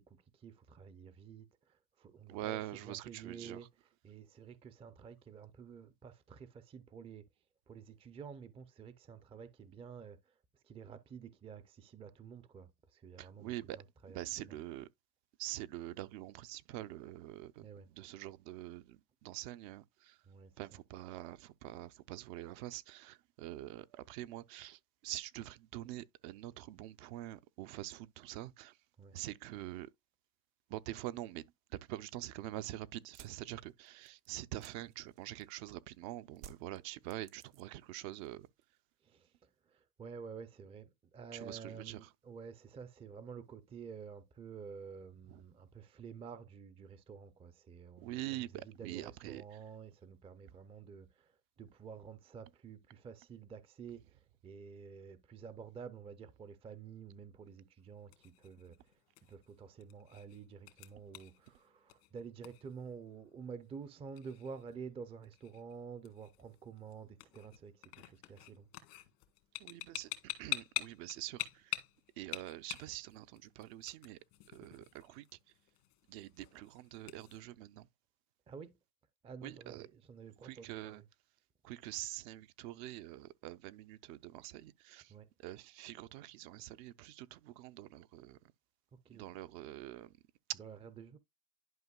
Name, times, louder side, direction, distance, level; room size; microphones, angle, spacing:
voice 1, 0.0-3.7 4.0-7.3 7.7-10.3 10.6-14.6 17.6-17.9 20.3-20.5 29.0-29.2 39.0-59.0 59.3-68.7 78.5-78.8 79.2-81.0 85.1-85.3 88.9-89.2 90.6-91.2, right 6 dB, 15° right, 0.4 m, -50 dB
voice 2, 2.3-3.6 13.2-13.8 14.1-14.9 15.4-17.7 17.9-20.2 20.6-28.8 29.1-29.9 30.7-31.4 31.7-38.5 41.3-42.1 45.3-45.4 48.0-49.4 69.6-71.8 72.2-74.2 74.5-75.3 76.1-77.9 79.4-79.9 80.4-81.0 81.6-85.1 85.4-88.4 89.1-90.1 90.5-90.6, right 15 dB, 65° right, 0.6 m, -45 dB
sound 1, 33.0-35.7 36.3-37.9 38.2-38.8, right 10 dB, 85° right, 1.1 m, -57 dB
sound 2, 57.8-77.4, left 18 dB, 90° left, 1.7 m, -47 dB
11.0 x 5.1 x 2.3 m
supercardioid pair, 135°, 46 cm